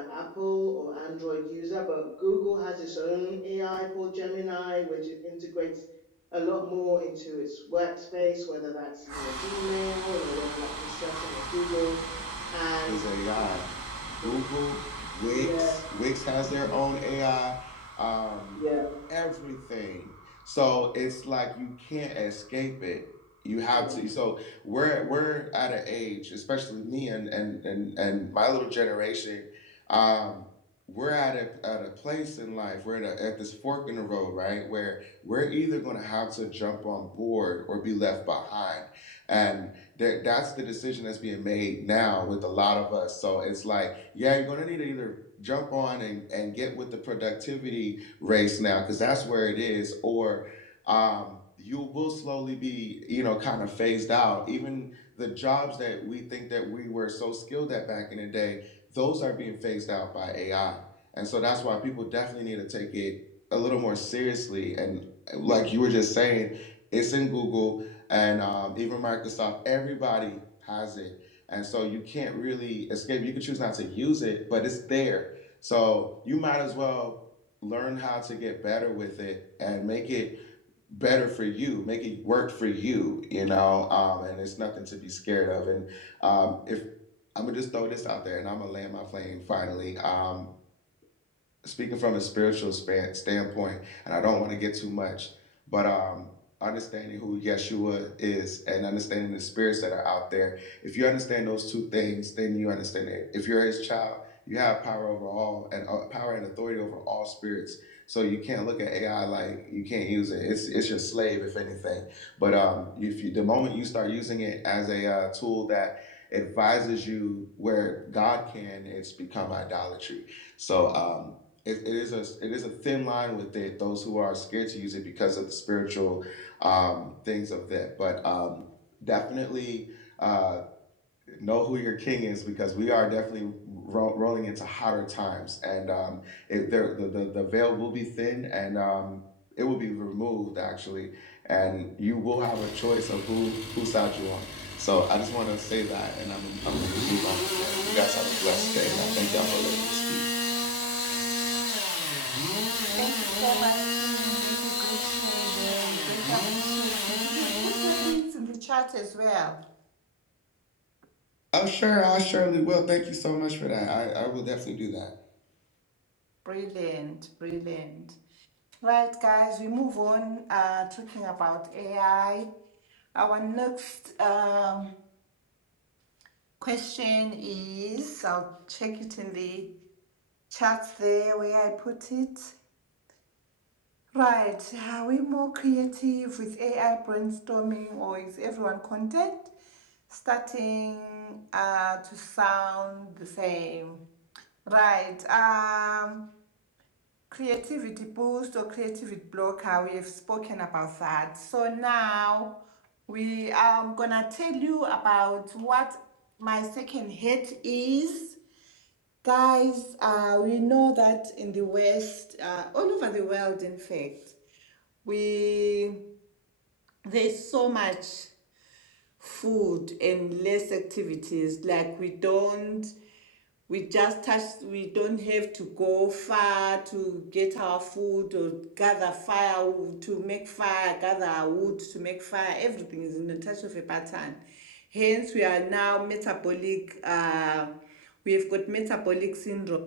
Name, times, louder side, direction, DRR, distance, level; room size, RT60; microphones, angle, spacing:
voice 1, 0.0-5.7 6.3-12.0 12.5-13.1 13.4-13.5 14.2-14.4 15.3-15.7 16.6-16.7 18.5-18.9 23.7-24.0, left 2 dB, 5° right, -9 dB, 1.4 m, -31 dB
sound 1, 9.0-23.2, right 3 dB, 75° right, 1.0 m, -39 dB
voice 2, 12.9-13.7 14.2-14.8 15.1-15.5 15.9-18.6 19.1-20.1 20.5-23.0 23.4-30.4 30.9-45.1 45.4-54.9 55.2-58.6 58.9-60.8 61.2-63.1 63.5-65.0 65.3-70.4 70.6-71.1 71.5-75.2 75.6-77.1 77.6-80.5 80.9-86.8 87.4-90.5 91.6-95.3 95.7-96.3 96.6-104.2 104.5-121.3 121.7-128.6 129.0-130.6 131.3-139.2 139.6-150.2 161.5-165.1, left 3 dB, 30° left, 4 dB, 0.5 m, -29 dB
Engine starting / Sawing, 142.3-158.1, left 2 dB, 65° left, 1.4 m, -30 dB
voice 3, 152.9-159.6 166.5-168.1 168.8-172.5 173.1-174.9 176.6-179.7 180.5-182.5 184.1-189.3 190.3-194.0 194.7-196.2 197.3-202.5 203.1-205.9 206.4-208.2 209.2-214.1 215.1-216.0 217.0-218.3 219.2-222.9 223.7-237.7 238.3-239.8, right 4 dB, 60° right, 10 dB, 0.4 m, -27 dB
6.7 x 2.5 x 2.3 m, 0.71 s
head